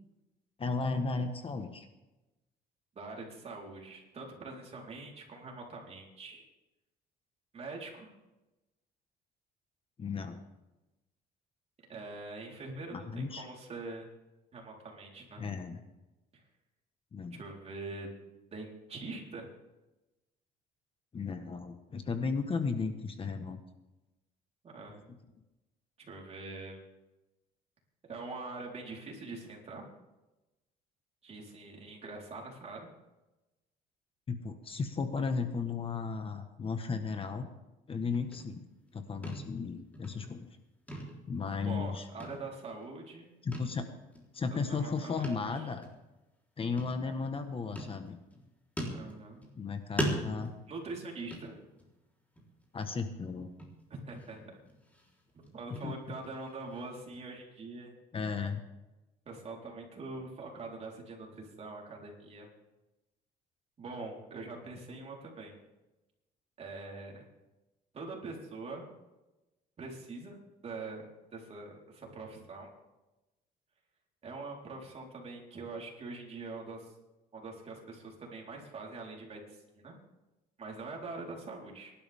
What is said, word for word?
Ela é da área de saúde. Da área de saúde, tanto presencialmente como remotamente. Médico, Não. é, enfermeiro não tem como Mas, ser remotamente, né? é, não, Deixa eu ver. Dentista? não. Eu também nunca vi dentista remoto. É, deixa eu ver. É uma área bem difícil de se entrar, de se ingressar nessa área. Tipo, se for, por exemplo, numa, numa federal, eu diria que sim. Tá falando assim, dessas coisas. Bom, Mas, área da saúde, tipo, se a, se a tanto pessoa for remotamente. formada, tem uma demanda boa, sabe? Aham. O mercado tá Nutricionista. acertando. Quando falou que tem uma demanda boa assim, hoje em dia, É, o pessoal tá muito focado nessa de nutrição, academia. Bom, eu já pensei em uma também. É, toda pessoa precisa da- dessa, dessa profissão. É uma profissão também que eu acho que hoje em dia é uma das, uma das que as pessoas também mais fazem, além de medicina, mas não é da área da saúde.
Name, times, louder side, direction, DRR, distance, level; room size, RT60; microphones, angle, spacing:
voice 1, 0.6-1.9 10.0-10.4 12.9-13.4 15.4-15.8 17.1-17.4 21.1-23.6 34.3-37.5 37.9-38.6 38.9-40.5 41.3-42.1 43.4-43.8 44.3-45.9 46.6-48.2 49.6-50.5 52.7-53.5 55.8-55.9 58.1-58.6, left 4 dB, 35° left, 7 dB, 1.4 m, -35 dB
voice 2, 3.0-6.4 7.5-8.1 11.9-14.1 14.5-15.4 17.3-18.1 18.5-19.5 24.6-25.1 26.0-26.8 28.1-29.8 31.2-32.9 41.6-43.3 44.6-45.6 48.9-49.5 50.7-51.6 53.9-54.6 55.5-57.9 59.3-62.5 63.8-65.5 66.6-67.2 67.9-68.9 69.8-70.4 70.6-71.0 71.3-72.7 74.2-76.9 77.3-79.4 79.8-80.0 80.6-81.9, right 3 dB, 40° right, -1 dB, 4.2 m, -44 dB
sound 1, 38.1-39.0 39.2-39.7 39.9-40.6 40.9-41.9 42.2-42.9 43.5-43.8 44.1-44.2 45.2-45.5 45.8-46.0 46.8-47.4 47.8-48.4 48.8-49.6 50.0-52.0 52.4-52.7 53.0-53.1 53.6-54.3 54.7-57.2, equal, 10° left, 3.9 m, -40 dB
23.0 x 12.0 x 3.6 m, 1.0 s
cardioid pair, 110°, 17 cm